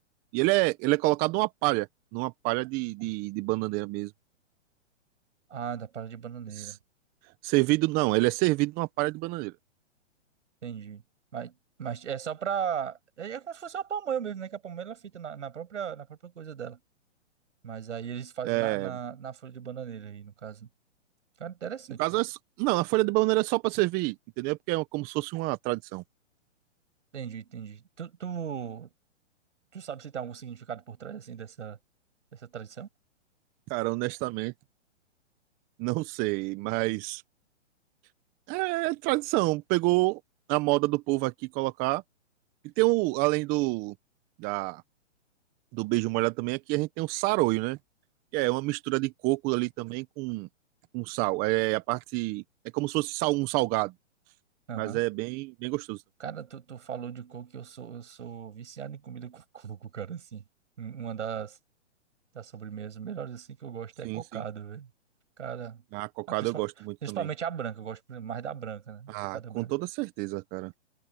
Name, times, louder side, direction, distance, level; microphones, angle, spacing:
voice 1, 0.3-1.9 2.1-4.1 6.6-6.7 7.4-9.5 18.4-18.9 22.0-26.0 33.7-34.5 35.8-37.2 38.5-40.2 40.5-42.0 42.8-43.9 44.4-44.8 45.7-47.8 48.3-50.5 50.9-52.4 52.7-53.9 54.8-56.0 64.0-64.4 65.9-67.3 69.1-70.7, right 22 dB, 25° right, 1.0 m, -28 dB
voice 2, 5.5-6.8 10.6-11.0 11.3-11.5 11.8-16.8 17.6-20.7 21.4-22.2 27.1-28.9 29.7-31.8 32.3-32.9 54.7-55.0 56.2-60.4 60.8-61.6 62.3-64.9 65.4-65.8 66.4-66.6 67.0-69.7, right 8 dB, 75° right, 7.8 m, -37 dB
hypercardioid pair, 145°, 36 cm